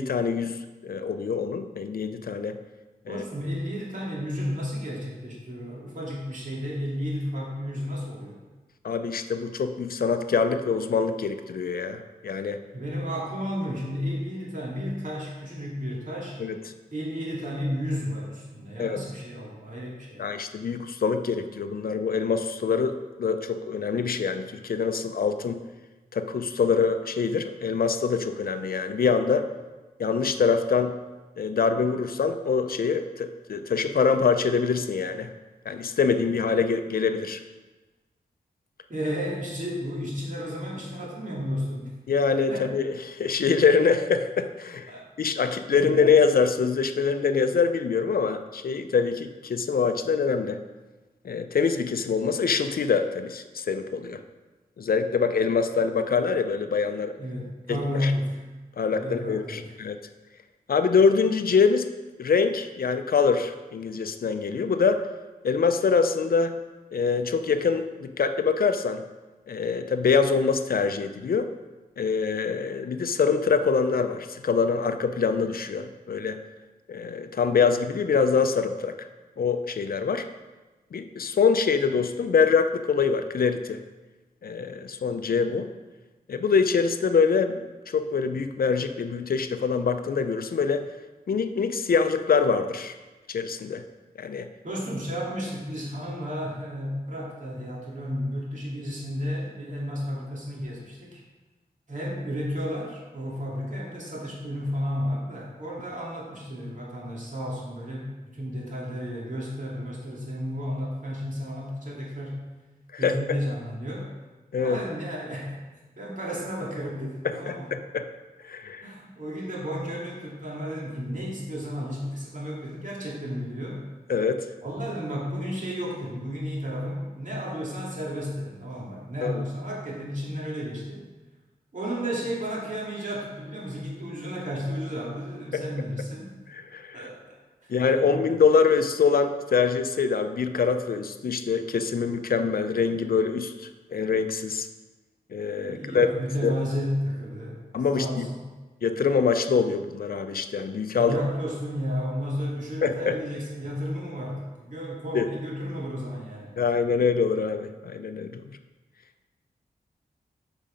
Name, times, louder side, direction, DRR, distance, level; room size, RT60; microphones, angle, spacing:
voice 1, 0.0-2.6 3.1-3.2 8.8-12.6 16.4-16.5 18.8-19.0 20.2-25.6 26.1-29.5 30.0-30.9 31.4-35.3 35.7-37.4 42.1-50.6 51.2-54.2 54.8-57.1 57.7-58.1 58.8-60.0 60.7-61.9 62.2-65.1 65.4-66.6 66.9-69.0 69.5-71.5 72.0-76.4 76.9-79.1 79.4-80.3 80.9-83.8 84.4-85.7 86.3-90.9 91.3-93.0 93.3-93.8 94.2-94.5 112.9-113.4 114.5-114.8 117.2-118.1 118.4-118.9 124.1-124.4 129.2-129.4 135.5-135.6 136.5-137.1 137.7-144.7 145.3-146.1 146.4-146.5 147.7-148.3 148.8-151.1 152.8-153.2 155.1-155.3 156.6-158.6, left 5 dB, 65° left, 9 dB, 0.5 m, -24 dB
voice 2, 3.1-8.4 12.7-16.4 16.9-20.3 38.9-42.0 42.5-42.7 44.9-45.1 45.7-46.0 57.2-58.4 58.9-59.6 94.6-101.2 101.9-112.3 113.0-114.1 114.6-115.6 116.0-117.7 118.8-123.8 124.6-131.0 131.7-136.4 136.9-137.7 138.0-138.2 145.7-147.6 147.9-148.4 151.0-156.5, equal, 50° right, -4 dB, 2.5 m, -32 dB
7.4 x 4.9 x 5.1 m, 1.2 s
cardioid pair, 60°, 16 cm